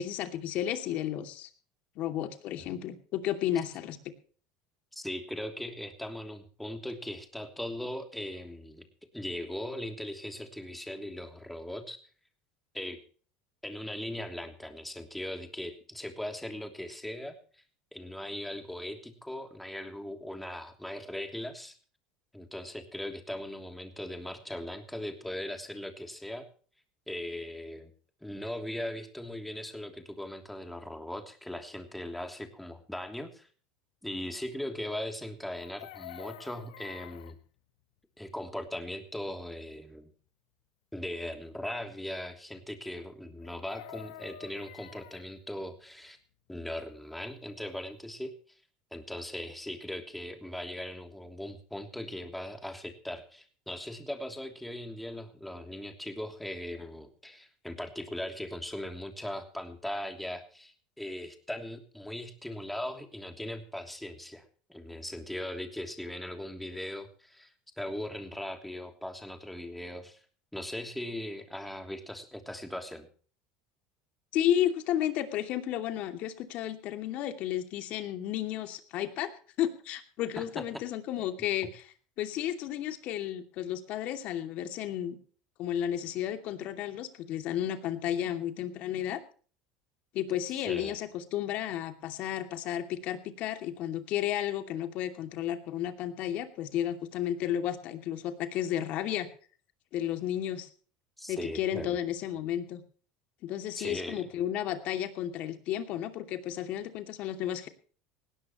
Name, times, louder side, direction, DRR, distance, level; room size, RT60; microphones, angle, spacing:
voice 1, 0.0-1.5 2.0-4.0 74.3-79.3 79.6-85.2 85.6-89.2 90.1-99.3 99.9-100.7 101.3-102.8 103.4-107.7, left 11 dB, 55° left, 7 dB, 2.7 m, -32 dB
voice 2, 4.9-8.9 9.1-12.0 12.7-13.0 13.6-17.6 17.9-21.8 22.3-26.4 27.1-27.9 28.2-33.5 34.0-37.4 38.2-40.1 40.9-46.2 46.5-48.6 48.9-64.4 64.7-70.2 70.5-73.1 80.4-80.5 90.6-91.0 101.2-102.0 103.7-104.3, left 1 dB, 5° left, 6 dB, 3.1 m, -39 dB
Chicken rooster, 35.5-37.4 43.4-45.3 47.5-47.6 47.9-48.1, left 14 dB, 85° left, 1.7 m, -47 dB
18.5 x 17.0 x 3.2 m, 0.41 s
supercardioid pair, 105°, 3 cm